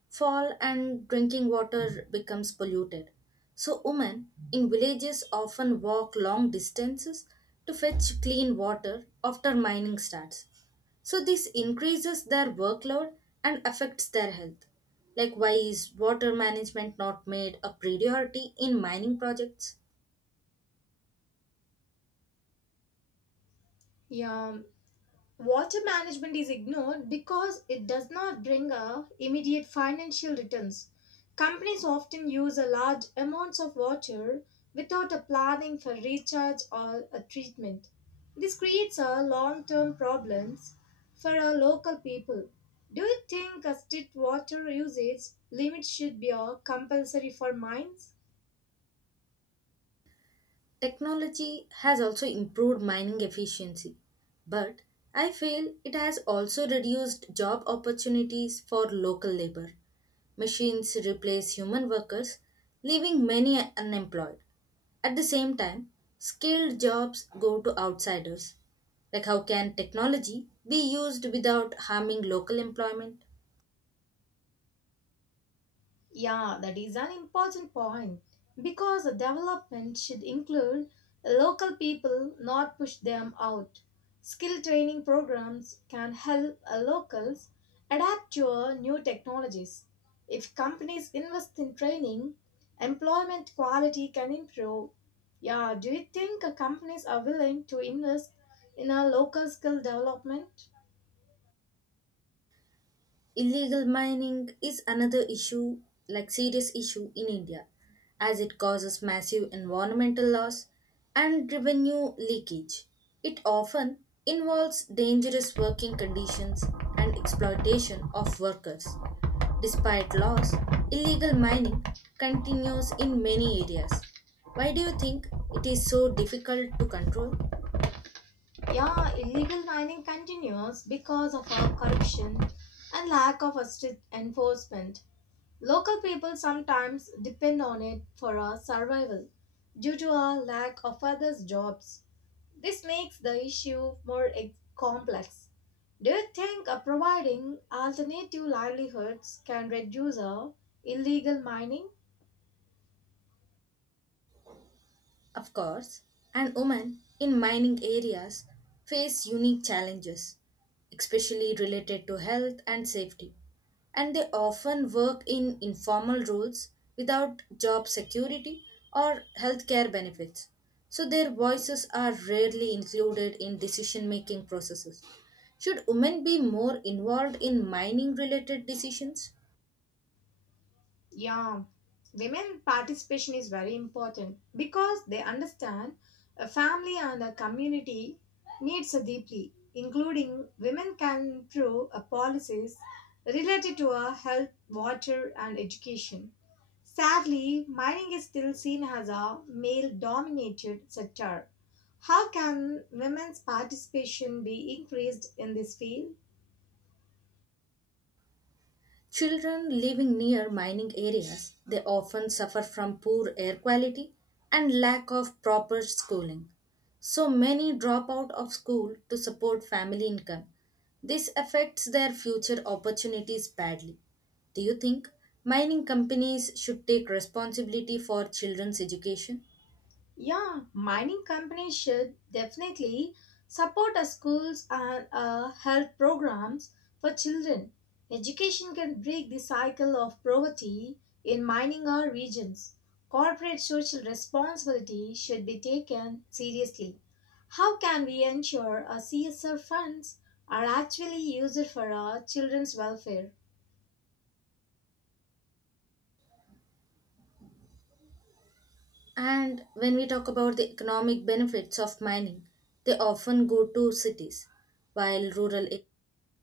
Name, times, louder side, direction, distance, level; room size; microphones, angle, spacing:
voice 1, 0.1-3.1 3.6-7.2 7.7-10.4 11.1-13.2 13.4-14.6 15.2-19.7 50.8-53.9 54.5-54.7 55.1-59.8 60.4-62.4 62.8-64.4 65.0-65.9 66.2-68.5 69.1-73.2 103.4-105.8 106.1-107.6 108.2-110.6 111.1-112.8 113.2-114.0 114.3-116.7 117.0-118.9 119.6-120.6 120.9-121.8 122.2-124.0 124.6-127.4 154.5-154.6 155.3-156.0 156.3-158.4 158.9-160.3 161.0-163.3 163.9-166.7 167.0-170.4 170.9-175.2 175.6-179.3 209.1-214.1 214.5-216.5 217.0-220.5 221.0-223.9 224.5-225.1 225.4-229.4 257.4-257.5 259.2-262.4 262.9-264.4 265.0-265.8, right 3 dB, 15° right, 0.3 m, -29 dB
voice 2, 24.1-24.7 25.4-30.8 31.4-34.4 34.7-37.8 38.4-40.6 41.2-42.5 42.9-47.9 76.1-78.2 78.6-80.9 81.2-83.7 84.3-87.4 87.9-89.8 90.3-92.3 92.8-94.9 95.4-98.3 98.8-100.5 128.7-132.4 132.9-135.0 135.6-139.3 139.8-142.0 142.6-144.5 144.8-145.3 146.0-150.5 150.8-151.9 181.1-181.6 182.1-185.9 186.4-188.1 188.5-189.5 189.7-196.3 197.0-201.4 202.0-206.1 230.2-233.1 233.5-236.7 237.0-237.7 238.1-240.9 241.2-242.7 243.1-247.0 247.5-250.1 250.5-253.3, left 6 dB, 50° left, 0.6 m, -31 dB
sound 1, 115.2-118.4 118.8-122.1 122.3-124.2 124.5-126.3 126.7-128.2 128.5-129.5 131.5-132.5 132.8-132.9, right 4 dB, 80° right, 0.7 m, -30 dB
2.6 x 2.2 x 2.4 m
cardioid pair, 90°, 30 cm